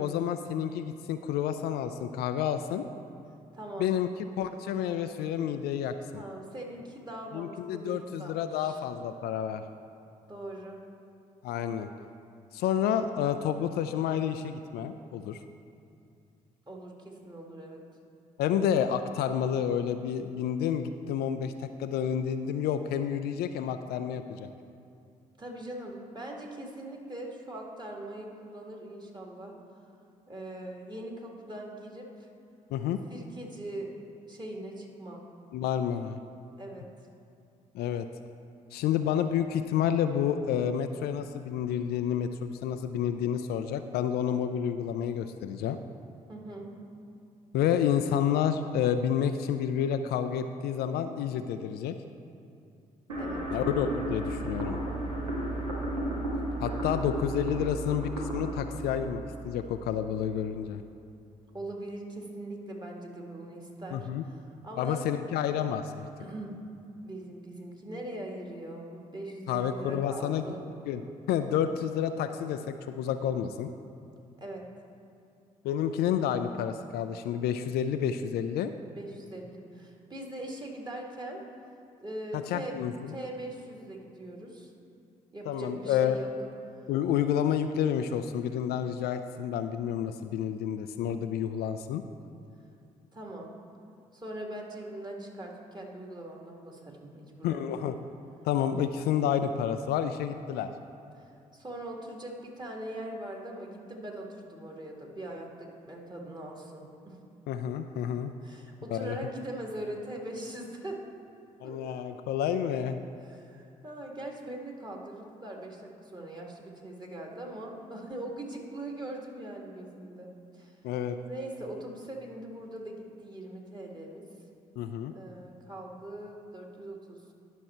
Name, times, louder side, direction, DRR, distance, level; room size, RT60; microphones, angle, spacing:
voice 1, 0.0-2.9 3.8-4.1 4.4-6.2 7.3-9.6 11.4-11.9 12.5-15.4 18.4-24.5 32.7-33.0 35.5-36.2 37.7-38.1 38.7-45.8 47.5-51.9 53.5-54.8 56.6-60.8 63.9-64.2 64.8-66.1 69.5-70.5 70.9-71.0 71.3-73.7 75.6-78.7 82.3-83.1 85.5-86.2 86.9-92.0 97.4-97.9 98.4-100.7 107.5-108.3 108.9-109.2 111.6-113.0 120.8-121.2 124.8-125.1, left 9 dB, 60° left, 9 dB, 0.4 m, -29 dB
voice 2, 3.5-3.9 6.1-8.8 10.3-10.8 16.7-17.8 25.4-29.6 30.3-32.3 33.1-33.9 34.3-35.3 36.6-37.1 46.3-46.7 53.2-53.5 61.5-65.1 66.2-66.6 67.0-70.7 74.4-74.7 78.9-81.4 82.0-82.8 83.1-84.7 85.3-86.3 93.1-93.5 94.1-97.7 101.1-107.2 108.4-111.0 111.6-111.8 113.2-120.8 121.2-124.3 125.1-127.2, right 1 dB, 25° right, 0 dB, 1.9 m, -41 dB
sound 1, 53.1-60.1, right 1 dB, 85° right, 1.2 m, -34 dB
11.0 x 6.2 x 4.3 m, 2.5 s
figure-of-eight pair, 45°, 19 cm